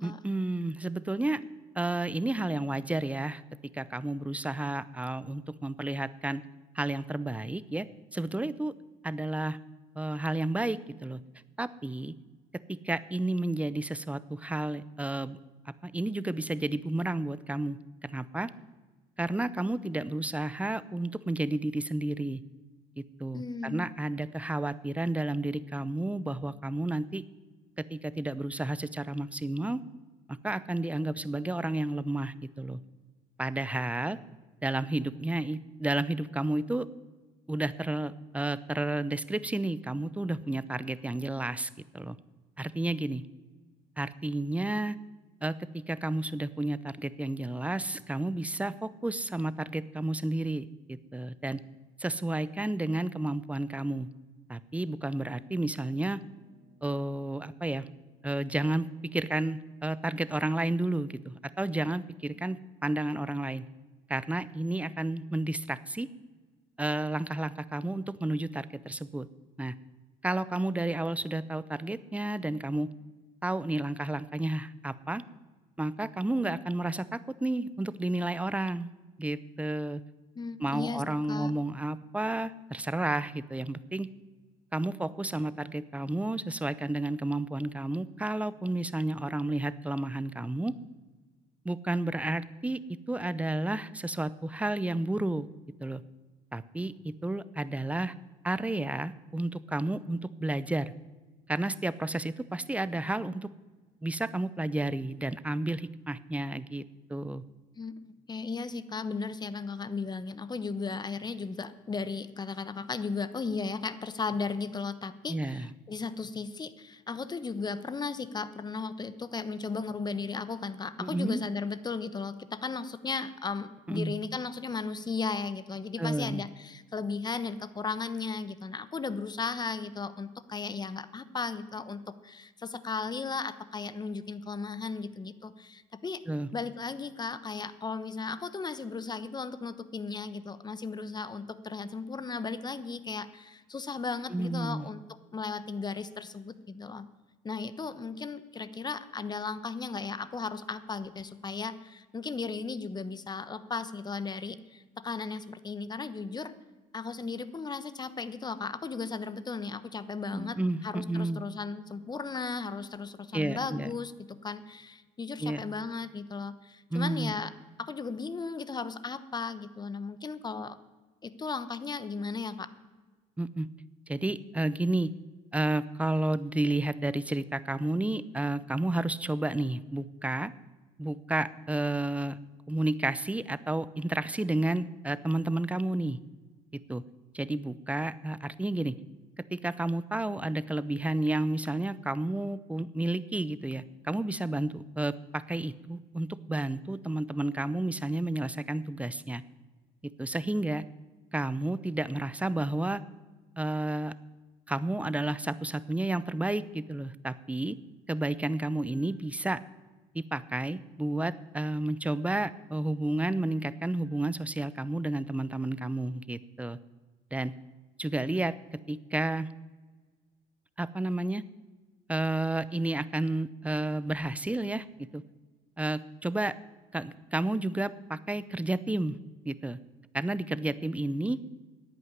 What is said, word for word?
Kak? Mhm, sebetulnya, eee, ini hal yang wajar ya ketika kamu berusaha, eee, untuk memperlihatkan hal yang terbaik ya, sebetulnya itu adalah, eee, hal yang baik gitu loh. Tapi ketika ini menjadi sesuatu hal, eee, apa, ini juga bisa jadi bumerang buat kamu. Kenapa? Karena kamu tidak berusaha untuk menjadi diri sendiri, gitu. Mmm. Karena ada kekhawatiran dalam diri kamu bahwa kamu nanti ketika tidak berusaha secara maksimal, maka akan dianggap sebagai orang yang lemah gitu loh. Padahal dalam hidupnya i dalam hidup kamu itu udah ter eee, terdeskripsi nih, kamu tuh udah punya target yang jelas gitu loh. Artinya gini, artinya, eee, ketika kamu sudah punya target yang jelas, kamu bisa fokus sama target kamu sendiri gitu dan sesuaikan dengan kemampuan kamu. Tapi bukan berarti misalnya, eee, apa ya, eee, jangan pikirkan, eee, target orang lain dulu gitu atau jangan pikirkan pandangan orang lain. Karena ini akan mendistraksi, eee, langkah-langkah kamu untuk menuju target tersebut. Nah, kalau kamu dari awal sudah tahu targetnya dan kamu tahu nih langkah-langkahnya apa, maka kamu nggak akan merasa takut nih untuk dinilai orang, gitu. Mmm, iya Mau sih, orang Kak. ngomong apa, terserah gitu, yang penting kamu fokus sama target kamu, sesuaikan dengan kemampuan kamu. Kalaupun misalnya orang melihat kelemahan kamu, bukan berarti itu adalah sesuatu hal yang buruk gitu loh. Tapi itu adalah area untuk kamu untuk belajar. Karena setiap proses itu pasti ada hal untuk bisa kamu pelajari dan ambil hikmahnya gitu. Mmm, oke. Iya sih, Kak, bener sih apa yang Kakak bilangin. Aku juga akhirnya juga dari kata-kata Kakak juga, oh iya ya kayak tersadar gitu loh. Tapi Iya, di satu sisi aku tuh juga pernah sih, Kak, pernah waktu itu kayak mencoba ngerubah diri aku kan, Kak. Aku juga mhm, sadar betul gitu loh, kita kan maksudnya, mmm, diri ini mhm, kan maksudnya manusia ya gitu loh. Jadi pasti ada betul, kelebihan dan kekurangannya gitu. Nah, aku udah berusaha gitu loh untuk kayak ya nggak apa-apa gitu loh, untuk sesekali lah atau kayak nunjukin kelemahan gitu-gitu. Tapi betul, balik lagi, Kak, kayak kalau misalnya aku tuh masih berusaha gitu loh untuk nutupinnya gitu, masih berusaha untuk terlihat sempurna, balik lagi kayak susah banget gitu loh mmm. untuk melewati garis tersebut gitu loh. Nah itu mungkin kira-kira ada langkahnya nggak ya, aku harus apa gitu ya, supaya mungkin diri ini juga bisa lepas gitu loh dari tekanan yang seperti ini. Karena jujur aku sendiri pun ngerasa capek gitu loh, Kak, aku juga sadar betul nih aku capek banget Mhm, harus mhm. terus-terusan sempurna, harus terus-terusan Iya, iya, bagus gitu kan. Jujur capek iya. banget gitu loh. Cuman Mmm, ya aku juga bingung gitu harus apa gitu. Nah mungkin kalau itu langkahnya gimana ya, Kak? mhm. Jadi, eee, gini, eee, kalau dilihat dari cerita kamu nih, eee, kamu harus coba nih buka buka, eee, komunikasi atau interaksi dengan, eee, teman-teman kamu nih, gitu. Jadi buka, eee, artinya gini, ketika kamu tahu ada kelebihan yang misalnya kamu pu miliki gitu ya, kamu bisa bantu, eee, pakai itu untuk bantu teman-teman kamu misalnya menyelesaikan tugasnya. Gitu, sehingga kamu tidak merasa bahwa, eee, kamu adalah satu-satunya yang terbaik gitu loh. Tapi kebaikan kamu ini bisa dipakai buat, eee, mencoba, eee, hubungan meningkatkan hubungan sosial kamu dengan teman-teman kamu gitu. Dan juga lihat ketika, apa namanya, Eee, ini akan, eee, berhasil ya gitu, eee, coba ka kamu juga pakai kerja tim gitu, karena di kerja tim ini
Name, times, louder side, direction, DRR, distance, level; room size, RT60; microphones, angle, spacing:
voice 1, 0.0-1.4 1.8-3.4 3.7-6.4 6.7-7.9 8.1-8.7 9.0-9.6 9.9-11.2 11.6-12.1 12.7-15.4 15.8-18.5 19.2-22.4 23.0-27.2 27.8-29.8 30.3-32.8 33.4-34.2 34.6-36.9 37.5-42.2 42.6-43.2 44.0-45.0 45.4-51.6 52.0-54.1 54.5-56.2 56.8-57.9 58.2-63.6 64.1-66.1 66.8-69.3 69.6-69.7 70.2-72.9 73.4-75.2 75.8-78.9 79.2-80.0 80.6-84.1 84.7-90.7 91.6-95.5 95.8-96.0 96.5-98.1 98.4-100.9 101.5-103.5 104.0-106.8 107.1-107.4 115.3-115.7 121.0-121.4 123.9-124.1 126.0-126.4 136.3-136.5 144.3-144.9 160.3-161.4 163.3-163.9 165.4-165.6 166.9-167.3 173.4-173.7 174.1-175.1 175.5-180.5 181.0-182.4 182.7-186.2 186.7-187.0 187.3-188.9 189.5-199.4 200.0-200.8 201.3-203.0 203.6-204.1 204.7-207.8 208.1-209.6 210.1-216.8 217.3-217.5 218.0-219.5 220.8-221.4 222.1-224.9 225.1-225.2 225.8-226.5 226.9-229.2 229.4-229.8 230.1-231.4, right 2 dB, 10° right, 16 dB, 0.7 m, -31 dB
voice 2, 23.3-23.8 80.4-81.0 81.3-81.5 107.8-107.9 108.3-136.2 136.5-145.0 145.3-147.0 147.4-156.5 156.9-167.5 167.8-170.8 171.2-172.7, left 4 dB, 25° left, 14 dB, 1.0 m, -36 dB
sound 1, 55.2-60.9, right 2 dB, 40° right, 1.7 m, -63 dB
10.5 x 9.1 x 9.6 m, 1.3 s
supercardioid pair, 80°, 16 cm